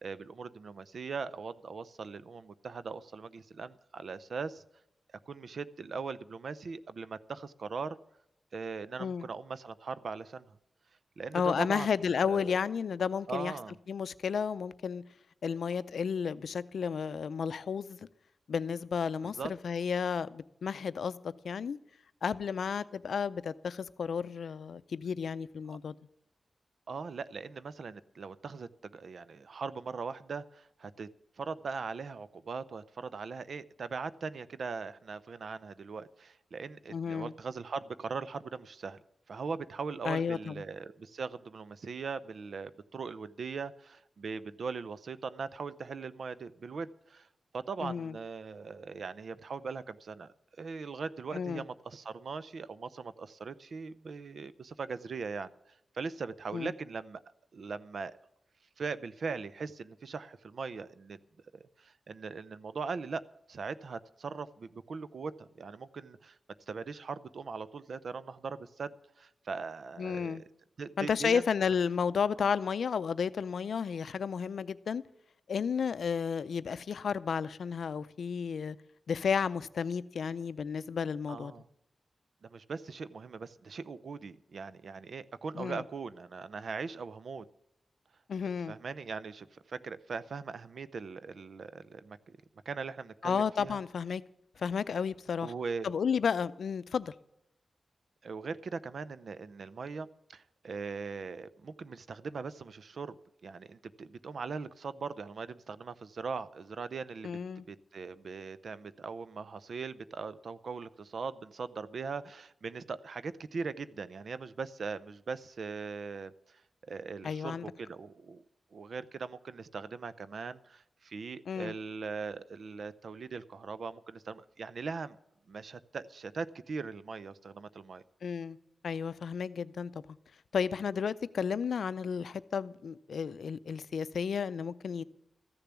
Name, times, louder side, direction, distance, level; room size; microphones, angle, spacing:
voice 1, 0.0-4.6 5.3-8.0 8.5-10.6 11.2-12.6 13.3-13.8 19.2-19.5 25.7-25.8 26.9-31.1 31.4-39.0 39.3-47.3 47.5-50.3 50.6-57.2 57.5-58.1 58.8-61.2 61.5-63.2 63.5-66.4 66.7-70.4 70.8-71.4 72.4-72.5 81.3-81.7 82.4-87.5 88.7-92.4 92.7-93.8 95.4-95.9 98.2-116.6 116.9-118.4 118.7-125.2 125.5-128.0, right 5 dB, 70° right, 0.6 m, -40 dB
voice 2, 11.3-13.5 13.9-15.0 15.4-18.1 18.5-21.8 22.2-25.9 36.9-37.3 40.0-40.6 47.8-48.1 51.3-51.6 56.5-56.7 70.0-70.4 71.0-75.0 75.5-78.8 79.1-81.5 85.5-85.8 88.3-88.7 93.2-94.2 94.6-95.5 95.8-97.1 107.2-107.6 117.2-117.7 121.5-121.8 128.2-128.6 128.8-130.0 130.5-135.0, left 6 dB, 85° left, 0.5 m, -32 dB
14.5 x 6.9 x 9.6 m
wide cardioid pair, 120°, 0 cm